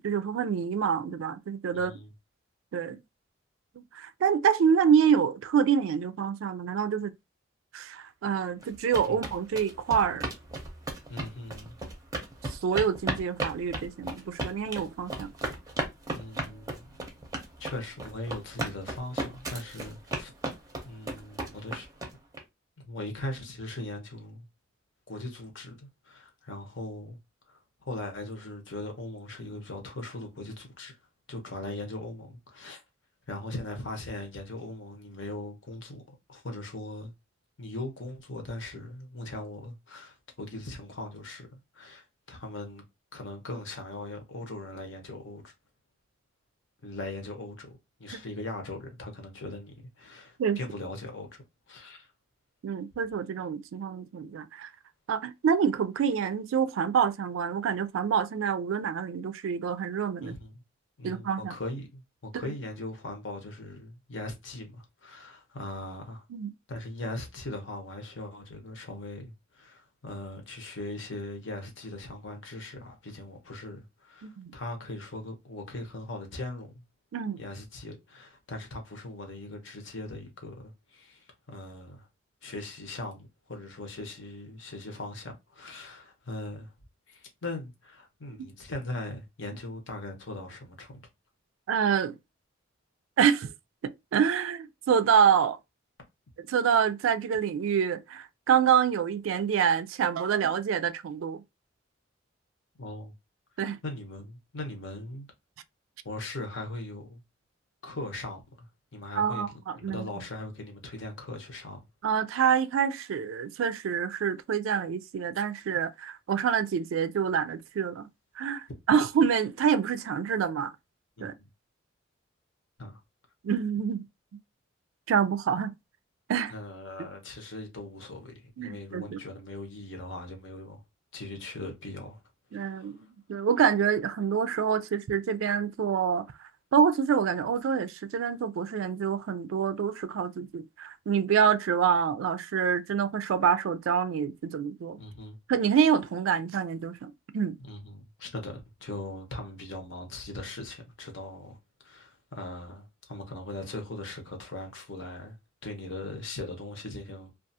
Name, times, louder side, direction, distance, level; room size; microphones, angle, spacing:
voice 1, 0.0-1.9 2.7-3.0 3.9-7.1 7.7-10.3 12.4-15.3 50.4-50.6 52.6-54.7 55.1-60.4 61.0-61.5 62.3-62.4 66.3-66.5 74.2-74.5 77.1-77.4 91.7-92.2 93.2-93.5 93.8-95.6 96.5-101.4 103.6-103.8 109.2-110.1 112.0-118.1 118.4-120.7 121.2-121.3 123.4-124.1 125.1-125.7 126.3-126.5 128.6-129.2 132.5-136.3 136.7-145.0 145.5-147.6, right 7 dB, 90° right, 0.3 m, -26 dB
voice 2, 1.7-2.1 9.1-9.2 11.1-11.8 16.1-16.8 17.6-20.3 20.8-21.9 22.8-24.4 25.1-27.2 27.5-31.0 31.3-32.8 33.3-37.1 37.6-42.8 43.1-45.5 46.8-52.1 60.2-60.6 61.0-66.2 66.7-76.8 77.4-82.1 82.4-86.7 87.1-91.0 102.8-103.1 103.8-105.3 106.0-107.2 107.8-108.7 108.9-109.5 109.8-111.8 121.2-121.5 122.8-123.0 126.5-130.8 131.1-132.2 132.5-133.1 145.0-145.4 147.6-151.6 151.8-155.4 155.6-157.3, left 2 dB, 70° left, 0.8 m, -40 dB
sound 1, 8.6-22.4, right 2 dB, 20° right, 0.5 m, -35 dB
2.3 x 2.3 x 2.7 m
head